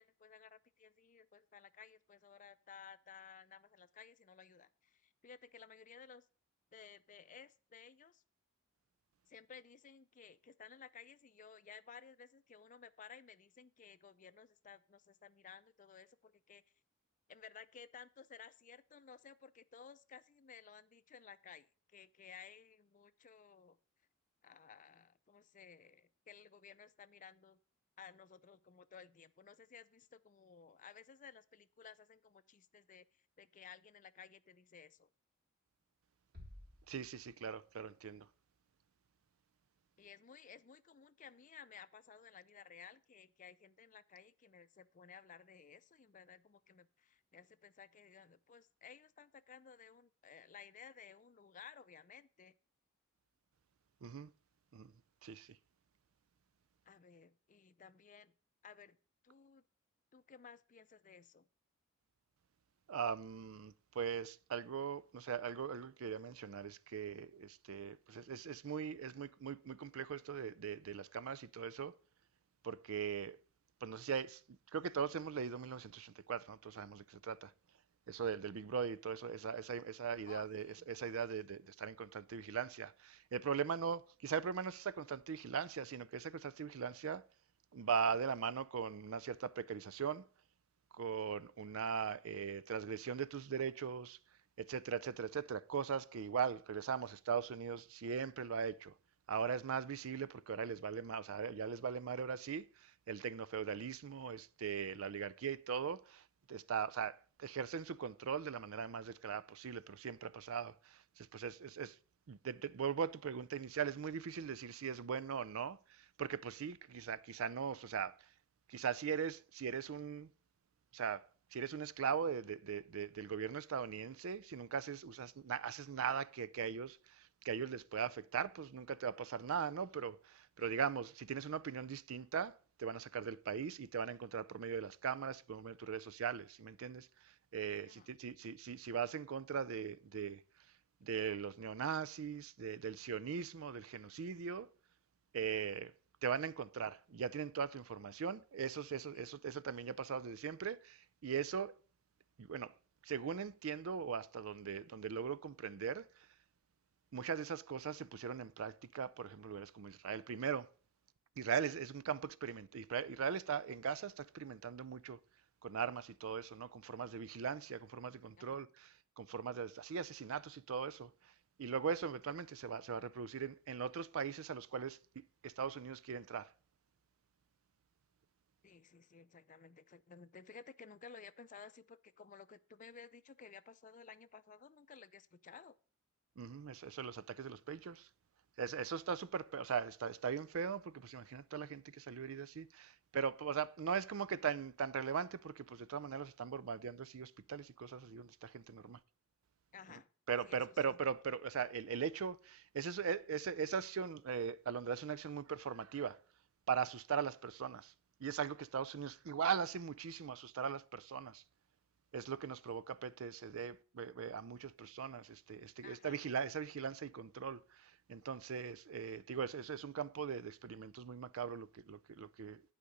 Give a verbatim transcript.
después agarra P T S D, después está en la calle, después ahora está, está nada más en las calles y no lo ayudan. Fíjate que la mayoría de los de, de, es, de ellos siempre dicen que, que están en la calle y yo ya hay varias veces que uno me para y me dicen que el gobierno nos está, nos está mirando y todo eso, porque que en verdad que tanto será cierto, no sé, porque todos casi me lo han dicho en la calle, que, que hay mucho, uh, ¿cómo se? Que el gobierno está mirando a nosotros como todo el tiempo. No sé si has visto como, a veces en las películas hacen como chistes de, de que alguien en la calle te dice eso. Sí, sí, sí, claro, claro, entiendo. Y es muy, es muy común que a mí me ha pasado en la vida real que, que hay gente en la calle que me, se pone a hablar de eso y en verdad como que me, me hace pensar que pues ellos están sacando de un, eh, la idea de un lugar, obviamente. Ujú, ujú, sí, sí. A ver, y también, a ver, ¿tú, tú qué más piensas de eso? Am, pues algo, no sé, algo, algo que quería mencionar es que este, pues es, es- es muy, es muy, muy, muy complejo esto de, de- de las cámaras y todo eso, porque, pues no sé si hay, creo que todos hemos leído mil novecientos ochenta y cuatro, ¿no? Todos sabemos de qué se trata. Eso del, del Big Brother y todo eso, esa, esa, esa idea Oh, de, sí. esa, esa idea de, de- de estar en constante vigilancia. El problema no, quizá el problema no es esa constante vigilancia, sino que esa constante vigilancia va de la mano con una cierta precarización, con una eh, transgresión de tus derechos, etcétera, etcétera, etcétera. Cosas que igual, regresamos, Estados Unidos siempre lo ha hecho. Ahora es más visible porque ahora les vale más, o sea, ya les vale madre ahora sí, el tecnofeudalismo, este, la oligarquía y todo, está, o sea, ejercen su control de la manera más descarada posible, pero siempre ha pasado. Entonces, pues es, es- es- de- de- vuelvo a tu pregunta inicial, es muy difícil decir si es bueno o no, porque pues sí, quizá, quizá no, o sea, quizá si eres, si eres un, o sea, si eres un esclavo de- de- de- de- del gobierno estadounidense, si nunca haces, usas, na- haces nada que, que a ellos, que a ellos les pueda afectar, pues nunca te va a pasar nada, ¿no? Pero, pero digamos, si tienes una opinión distinta, te van a sacar del país y te van a encontrar por medio de las cámaras y por medio de tus redes sociales, ¿sí me entiendes? Eh, si, Ujú. te- si, si, si, si vas en contra de, de, de los neonazis, de- del sionismo, del genocidio, eh, te van a encontrar, ya tienen toda tu información, eso, eso, eso, eso también ya ha pasado desde siempre, y eso, y bueno, según entiendo o hasta donde, donde logro comprender, muchas de esas cosas se pusieron en práctica, por ejemplo, en lugares como Israel. Primero, Israel es, es un campo experimental. Israel, Israel está en Gaza, está experimentando mucho con armas y todo eso, ¿no? Con formas de vigilancia, con formas de Ajá. control, con formas de así, asesinatos y todo eso. Y luego eso eventualmente se va, se va a reproducir en, en otros países a los cuales Estados Unidos quiere entrar. Sí, sí, sí, exactamente, exactamente. Fíjate que nunca lo había pensado así porque como lo que tú me habías dicho que había pasado el año pasado, nunca lo había escuchado. Ujú, eso, eso, los ataques de los Patriots. Es- eso está súper, pe- o sea, está, está bien feo porque pues imagina toda la gente que salió herida así, pero pues, o sea, no es como que tan, tan relevante porque pues de todas maneras están bombardeando así hospitales y cosas así donde está gente normal. ¿No? Ajá, Pero, sí, pero, eso pero, sí. pero, pero, o sea, el, el hecho, ese es- e- ese- esa acción, eh, Alondra, es una acción muy performativa para asustar a las personas. Y es algo que Estados Unidos igual hace muchísimo, asustar a las personas. Es lo que nos provoca P T S D eh, eh, a muchas personas, este, este, esta Ajá. vigila, esa vigilancia y control. Entonces, eh, digo, es, es- es un campo de, de experimentos muy macabro lo que, lo que, lo que,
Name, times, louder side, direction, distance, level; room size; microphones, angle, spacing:
voice 1, 0.0-6.3 6.7-8.2 9.3-16.6 17.3-23.8 24.4-27.6 28.0-33.1 33.4-35.1 40.0-52.5 56.9-58.3 58.6-59.0 59.2-59.6 60.1-61.5 80.3-80.9 130.6-130.7 137.8-138.1 149.1-149.2 168.4-168.6 178.6-185.8 199.7-200.1 200.4-201.0 215.8-216.2, left 6 dB, 40° left, 0.5 m, -56 dB
sound 1, 36.3-38.0, left 1 dB, 50° right, 2.5 m, -57 dB
voice 2, 36.9-38.3 54.0-54.3 54.7-54.9 55.2-55.6 62.9-71.9 72.6-73.4 73.8-77.5 78.1-87.3 87.7-90.3 90.9-94.2 94.6-98.9 99.3-112.0 112.3-118.3 118.7-120.3 120.9-140.4 141.0-144.7 145.3-145.9 146.2-151.8 152.4-152.7 153.0-156.1 157.1-160.7 161.4-165.2 165.6-171.3 171.6-176.5 186.4-188.1 188.6-199.0 200.3-206.2 206.7-207.9 208.2-211.4 212.1-222.6, right 7 dB, 80° right, 0.5 m, -40 dB
11.0 x 5.1 x 6.5 m
head